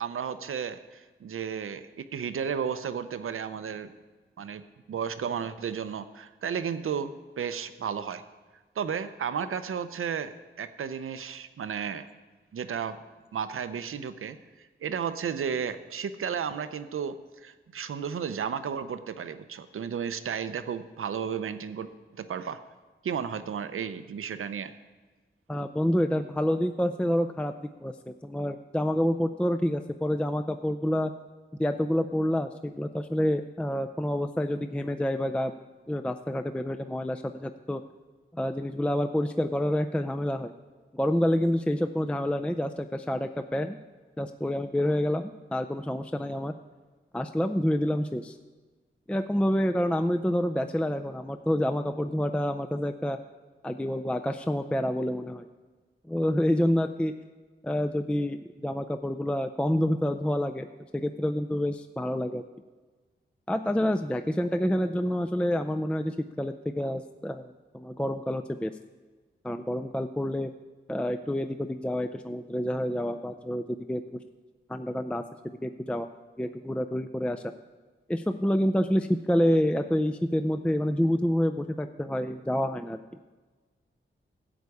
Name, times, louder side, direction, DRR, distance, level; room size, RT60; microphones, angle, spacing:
voice 1, 0.0-3.9 4.4-4.6 4.9-8.2 8.8-12.1 12.5-13.0 13.3-17.2 17.4-22.6 23.0-24.7, right 7 dB, 90° right, 11 dB, 0.6 m, -33 dB
voice 2, 25.5-27.5 27.8-31.1 31.6-35.5 35.9-37.8 38.3-40.5 40.9-43.8 44.2-46.5 47.1-48.4 49.1-53.2 53.6-55.5 56.1-57.1 57.6-60.7 60.9-62.4 63.5-68.7 69.4-70.5 70.9-74.2 74.7-76.1 76.4-77.4 78.1-83.0, equal, 5° left, 7 dB, 0.4 m, -28 dB
12.5 x 8.2 x 4.8 m, 1.3 s
wide cardioid pair, 90°, 21 cm